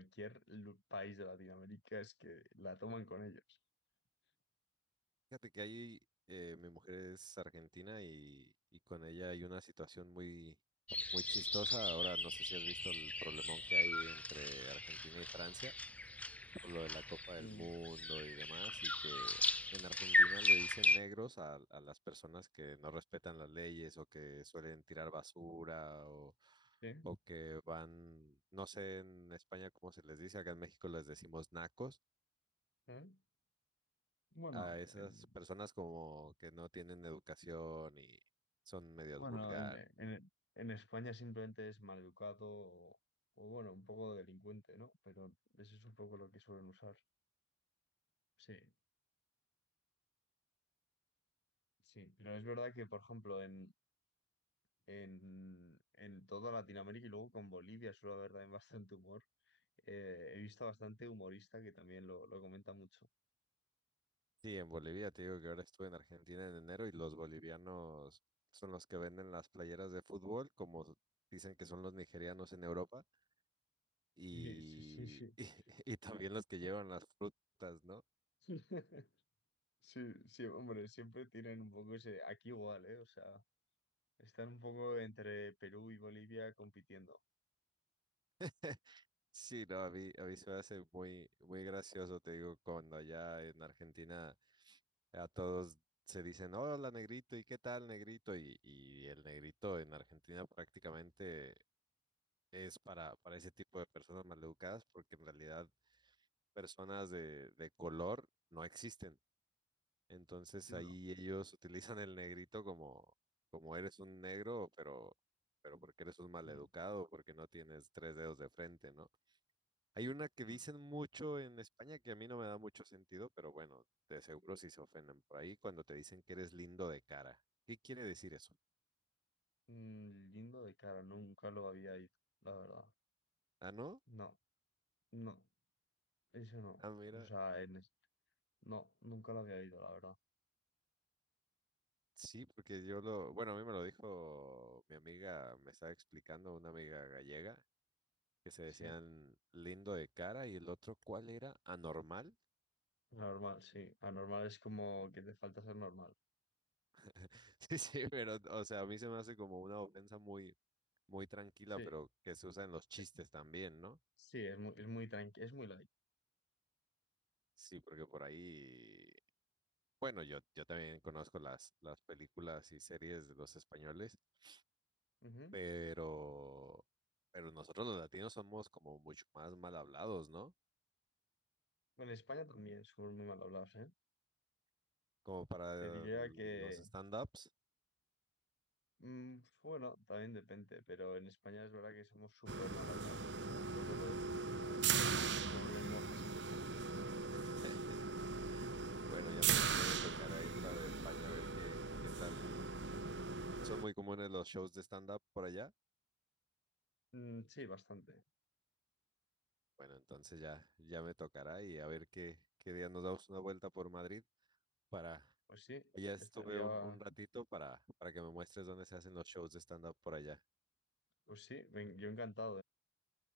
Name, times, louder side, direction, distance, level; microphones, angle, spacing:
voice 1, 0.0-3.4 17.4-17.7 26.8-27.1 32.9-33.2 34.3-35.3 39.2-40.3 40.6-43.0 43.4-47.0 48.4-48.7 51.9-53.7 54.9-59.2 59.9-62.9 74.3-75.3 78.4-79.1 79.8-83.4 84.2-87.2 110.7-110.9 116.5-116.6 120.5-120.6 129.7-132.1 132.4-132.9 134.1-134.3 135.1-135.4 136.3-136.8 137.1-137.9 138.6-140.2 148.8-148.9 153.1-156.1 161.8-161.9 164.2-165.9 175.2-175.6 182.0-183.9 185.8-186.9 189.0-193.2 193.5-195.0 195.5-196.4 207.1-208.2 215.5-215.9 216.4-217.0 221.3-222.6, left 2 dB, 65° left, 5.5 m, -48 dB
voice 2, 5.4-6.0 6.3-8.5 8.9-10.5 11.1-15.7 16.6-19.4 19.7-26.8 27.0-32.0 34.5-38.2 38.7-39.8 64.4-68.2 68.5-70.9 71.3-73.0 74.2-77.3 77.6-78.0 88.4-89.0 89.3-94.8 95.1-95.8 96.1-101.5 102.5-105.7 106.6-108.3 108.5-109.2 110.1-113.1 113.5-115.1 115.6-119.1 119.9-123.8 124.1-127.4 127.7-128.5 133.6-134.0 136.8-137.3 142.2-147.6 148.5-152.3 156.9-160.5 161.1-164.0 167.6-169.1 170.0-174.2 174.4-174.6 175.5-176.8 177.3-180.5 185.2-187.5 197.3-198.0 198.5-201.8 202.2-202.7 203.6-205.7 209.8-212.4 212.7-214.2 214.9-215.3 215.9-220.4, right 1 dB, 25° right, 6.3 m, -49 dB
sound 1, 10.9-21.0, left 2 dB, 10° left, 3.1 m, -37 dB
sound 2, 192.5-203.8, right 5 dB, 75° right, 2.9 m, -39 dB
head